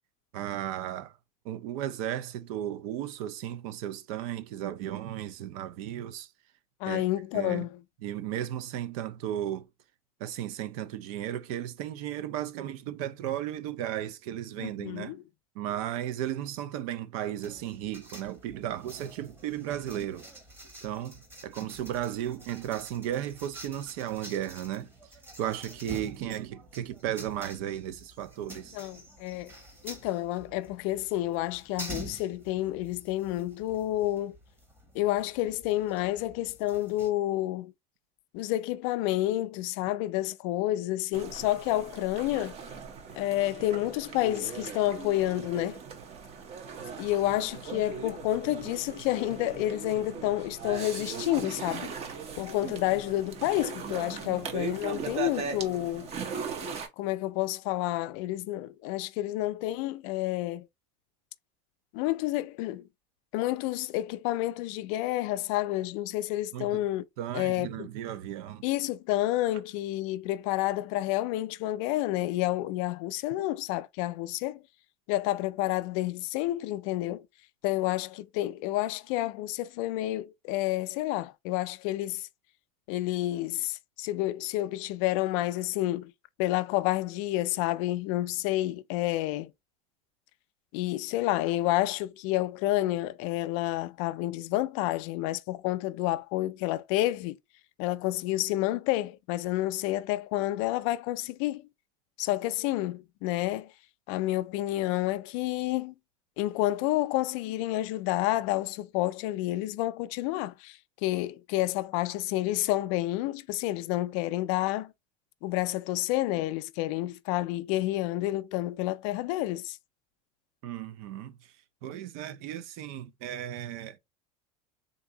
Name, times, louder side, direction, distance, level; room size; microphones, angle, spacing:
voice 1, 0.3-1.2 1.4-6.3 6.8-7.1 7.3-7.7 8.0-9.7 10.2-15.2 15.5-20.3 20.8-24.9 25.4-28.8 66.5-66.8 67.2-68.6 120.6-121.5 121.8-124.0, right 11 dB, 70° right, 0.6 m, -35 dB
voice 2, 6.8-7.8 14.6-15.2 28.7-29.5 29.8-34.4 34.9-37.7 38.3-42.6 43.1-45.8 47.0-51.9 52.4-56.1 57.0-60.7 61.9-62.9 63.3-67.0 67.3-67.9 68.6-74.6 75.1-77.2 77.6-82.3 82.9-86.1 86.4-89.5 90.7-97.4 97.8-101.6 102.2-103.7 104.1-105.9 106.4-114.9 115.4-119.8, left 15 dB, 60° left, 0.4 m, -29 dB
sound 1, 17.4-37.1, right 1 dB, 10° right, 1.1 m, -48 dB
sound 2, 41.1-56.9, right 5 dB, 35° right, 0.9 m, -39 dB
3.6 x 2.6 x 3.8 m
supercardioid pair, 145°, 19 cm